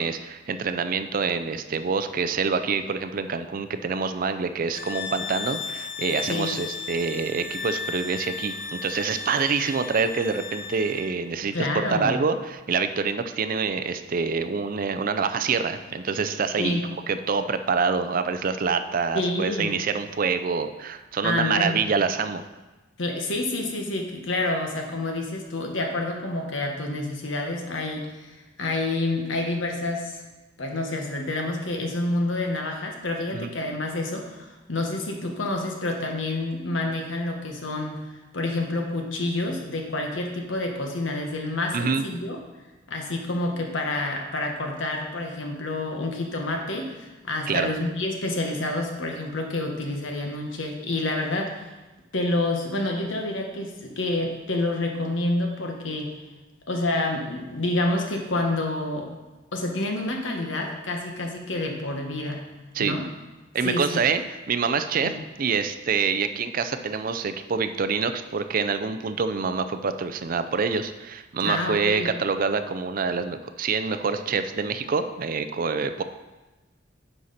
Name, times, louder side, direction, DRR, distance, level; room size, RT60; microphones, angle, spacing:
voice 1, 0.0-16.8 17.1-22.4 33.3-33.5 41.7-42.0 47.5-47.7 62.7-63.0 63.5-64.2 64.5-65.1 65.4-76.0, right 5 dB, 45° right, 10 dB, 0.4 m, -26 dB
sound 1, 4.7-11.1, left 6 dB, 55° left, 1.0 m, -35 dB
voice 2, 11.5-12.2 16.6-16.8 19.1-19.7 21.2-21.8 23.0-30.2 30.6-38.0 38.3-42.4 42.9-51.7 52.1-56.1 56.7-59.1 59.5-62.4 62.8-63.0 63.6-64.0 65.0-65.1 71.4-72.1, left 2 dB, 75° left, 2 dB, 1.3 m, -28 dB
9.9 x 5.8 x 4.1 m, 1.1 s
head